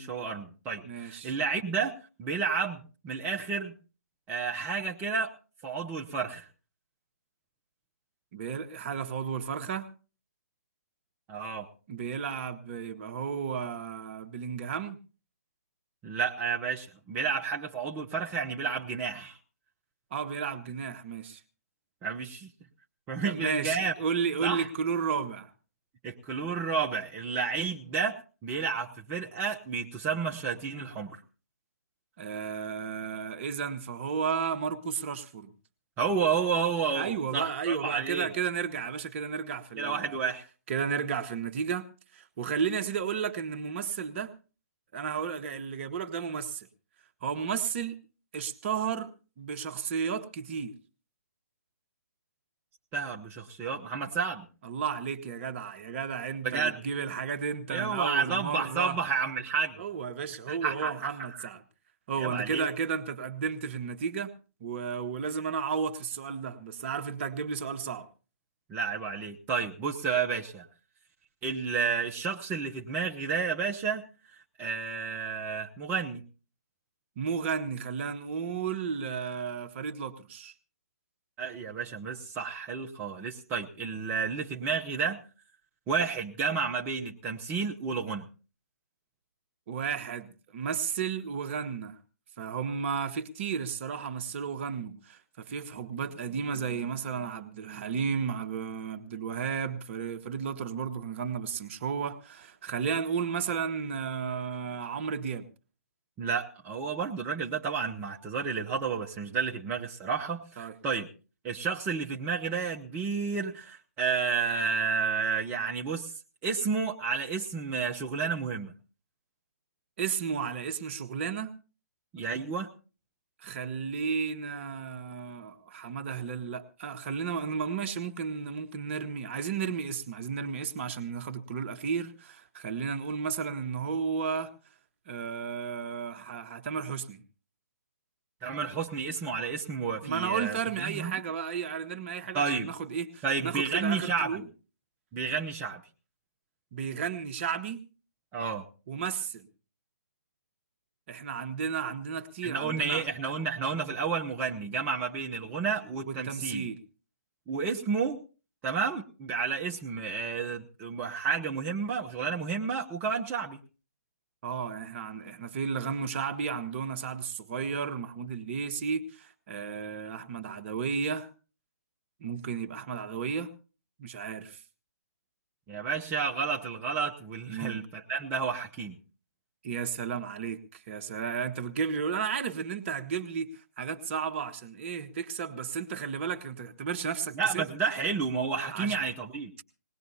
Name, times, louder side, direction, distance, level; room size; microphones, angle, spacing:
voice 1, 0.0-1.9 2.2-3.7 4.3-5.3 5.6-6.5 11.3-11.7 16.0-19.4 22.0-22.5 23.1-23.9 24.4-24.7 26.0-31.2 36.0-38.3 39.8-40.4 52.9-54.5 56.4-56.8 57.7-59.8 60.5-61.5 62.2-62.7 68.7-70.6 71.4-74.0 74.6-76.2 81.4-85.2 85.9-88.2 106.2-111.1 111.4-116.1 116.4-118.7 122.1-122.7 138.4-141.2 142.3-142.7 143.2-144.4 145.1-145.8 148.3-148.6 152.4-156.7 157.5-158.2 158.6-163.6 175.7-179.0 187.3-189.5, right 5 dB, 20° right, 0.9 m, -31 dB
voice 2, 0.8-1.3 8.3-9.9 11.9-15.0 20.1-21.4 23.2-25.5 32.2-35.5 36.9-40.2 40.7-41.9 42.1-44.3 44.9-46.7 47.2-48.0 48.3-49.1 49.4-50.7 54.6-59.0 59.8-61.6 62.1-64.3 64.6-68.1 77.2-80.5 89.7-92.0 92.4-105.5 110.6-110.7 120.0-121.5 123.4-134.5 135.1-137.2 140.0-144.4 146.7-147.8 148.9-149.5 151.1-153.0 156.1-156.8 164.4-171.3 172.2-173.5 174.0-174.6 177.5-177.8 179.6-187.7 188.7-189.0, right 6 dB, 40° right, 1.2 m, -33 dB
20.5 x 18.5 x 2.8 m
figure-of-eight pair, 140°, 9 cm